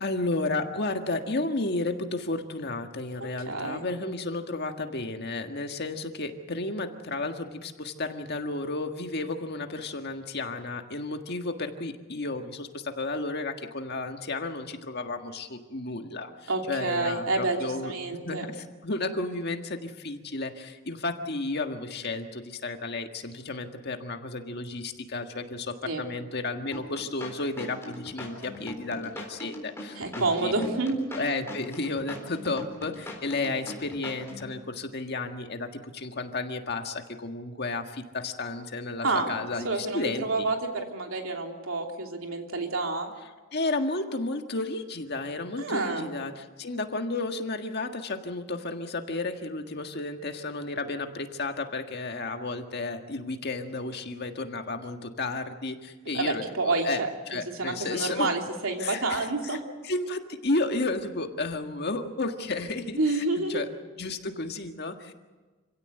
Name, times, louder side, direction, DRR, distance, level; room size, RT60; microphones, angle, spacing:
voice 1, 0.0-17.9 18.2-30.5 30.9-40.5 43.5-58.3 58.8-59.6 59.8-65.1, left 2 dB, 50° left, 5 dB, 1.7 m, -32 dB
voice 2, 3.5-3.8 16.5-18.4 25.8-26.0 30.0-31.0 39.0-39.3 39.6-43.1 45.6-46.1 56.1-57.1 57.6-59.6 63.0-63.6, right 3 dB, 80° right, 2 dB, 3.0 m, -28 dB
sound 1, 26.7-34.5, left 1 dB, 10° left, 3.9 m, -41 dB
27.0 x 16.5 x 8.1 m, 1.3 s
head